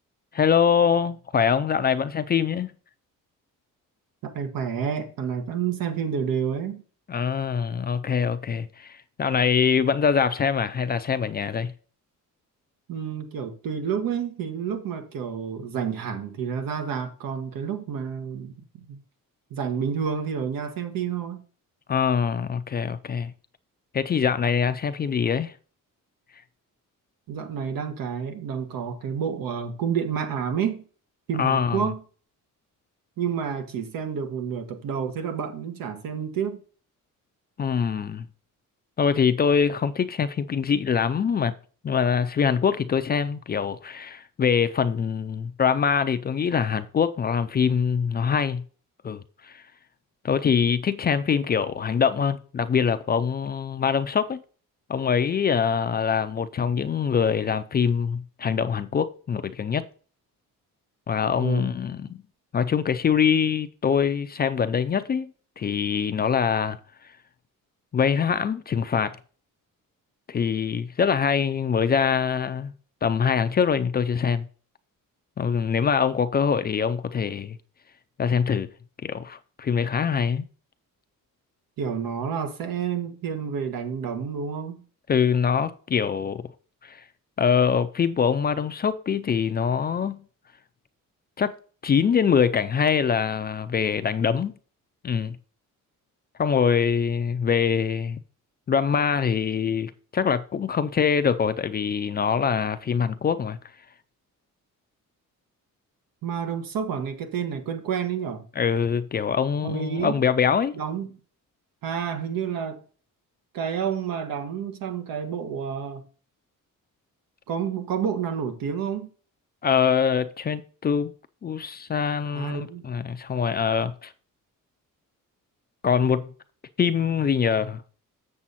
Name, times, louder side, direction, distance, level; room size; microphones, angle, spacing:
voice 1, 0.3-2.7 7.1-11.7 21.9-23.3 23.9-25.5 31.4-31.9 37.6-38.3 39.0-41.5 41.8-48.6 49.0-49.6 50.2-54.4 54.9-59.9 61.1-62.2 62.5-65.3 65.6-66.8 67.9-69.2 70.3-72.7 73.0-74.5 75.4-77.6 78.2-78.7 79.0-80.5 85.1-86.5 86.8-87.0 87.4-90.2 91.4-91.5 91.8-94.6 95.0-95.4 96.4-98.2 98.7-103.6 108.6-110.8 119.6-121.1 121.4-124.1 125.8-126.3 126.8-127.8, left 7 dB, 30° left, 0.4 m, -24 dB
voice 2, 4.2-6.8 12.9-18.5 18.9-19.0 19.5-21.4 27.3-30.8 31.3-32.0 33.2-36.6 61.4-61.7 81.8-84.8 106.2-108.5 109.6-110.2 110.7-111.2 111.8-112.8 113.5-116.0 117.5-119.1 122.3-122.9, right 7 dB, 85° right, 1.5 m, -29 dB
7.4 x 7.1 x 4.1 m
cardioid pair, 175°, 33 cm